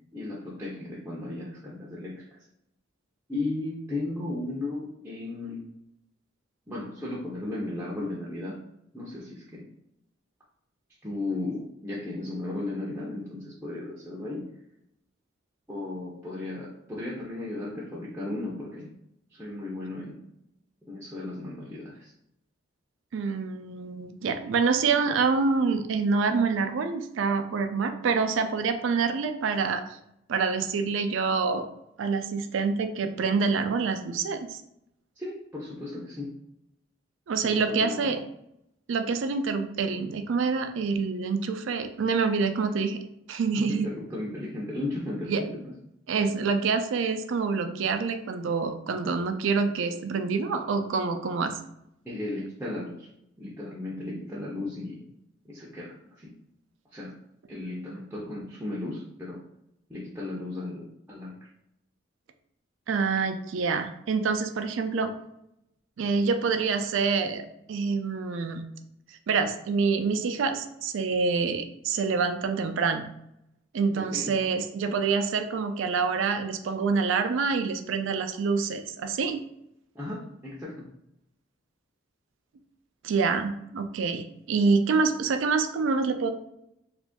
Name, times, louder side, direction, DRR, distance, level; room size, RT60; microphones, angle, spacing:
voice 1, 0.1-2.2 3.3-5.7 6.7-8.5 8.9-9.6 11.0-14.5 15.7-18.9 19.3-20.2 20.9-22.1 35.2-36.3 37.4-38.2 43.6-45.5 52.0-53.1 53.4-55.1 55.5-56.3 56.9-57.1 57.5-59.4 59.9-61.5 74.1-74.3 79.9-80.9, left 2 dB, 10° right, -6 dB, 0.5 m, -35 dB
voice 2, 23.1-29.8 30.3-31.7 32.0-34.6 37.3-38.2 38.9-43.0 43.3-43.9 45.3-45.4 46.1-51.6 62.9-65.1 66.0-68.6 69.3-73.1 73.7-79.4 83.0-86.3, right 4 dB, 75° right, 8 dB, 0.4 m, -26 dB
2.9 x 2.5 x 3.5 m, 0.79 s
head